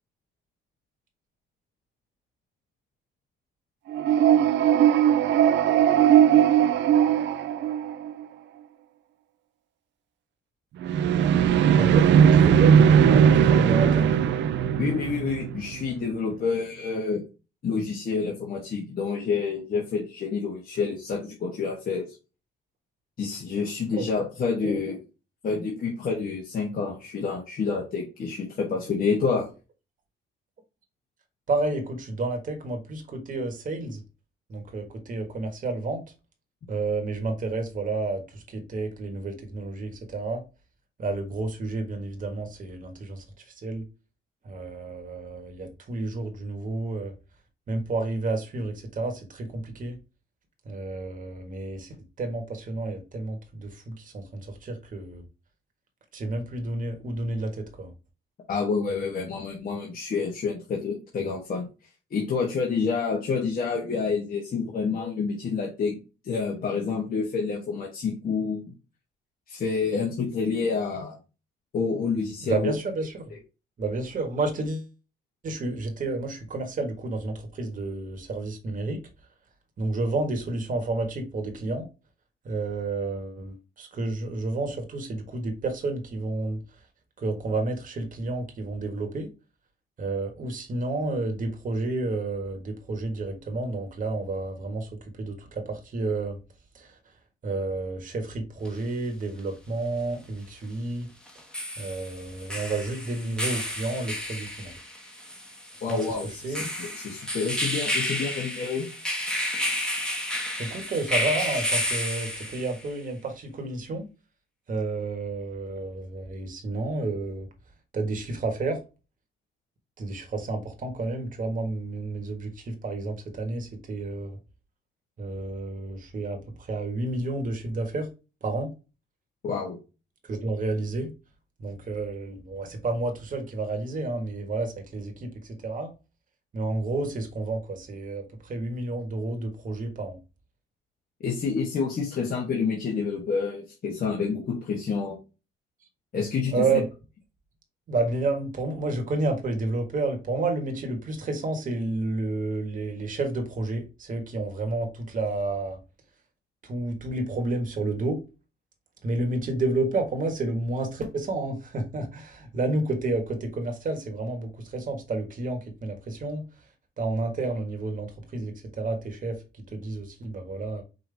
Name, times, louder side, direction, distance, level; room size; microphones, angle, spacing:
sound 1, 3.9-8.2 10.8-15.8, right 9 dB, 65° right, 0.5 m, -19 dB
voice 1, 11.7-14.1 23.9-24.1 24.6-24.8 31.5-34.0 34.5-36.0 36.7-40.4 41.0-43.9 44.4-47.1 47.7-50.0 50.6-55.2 56.1-57.9 72.4-73.3 73.8-74.9 75.4-79.0 79.8-81.9 82.4-86.6 87.2-89.3 90.0-94.9 95.2-96.4 96.7-96.9 97.4-101.1 101.8-104.7 105.9-106.0 106.4-106.6 110.6-114.1 114.7-117.5 117.9-118.8 120.0-124.4 125.2-128.1 128.4-128.7 130.2-131.1 131.6-135.3 135.6-135.9 136.5-140.2 146.5-146.8 147.9-155.8 156.6-158.2 159.0-166.5 167.0-169.4 169.7-170.8, right 2 dB, 40° right, 1.5 m, -30 dB
voice 2, 14.8-17.2 17.6-22.2 23.2-25.0 25.4-29.5 58.5-61.7 62.1-66.0 66.2-68.7 69.5-71.1 71.7-72.7 105.8-108.9 129.4-129.8 141.2-145.2 146.1-146.8, left 5 dB, 45° left, 1.3 m, -28 dB
sound 2, 98.7-98.8 101.3-112.9, left 1 dB, 5° left, 1.2 m, -31 dB
5.2 x 3.0 x 3.4 m
cardioid pair, 110°, 20 cm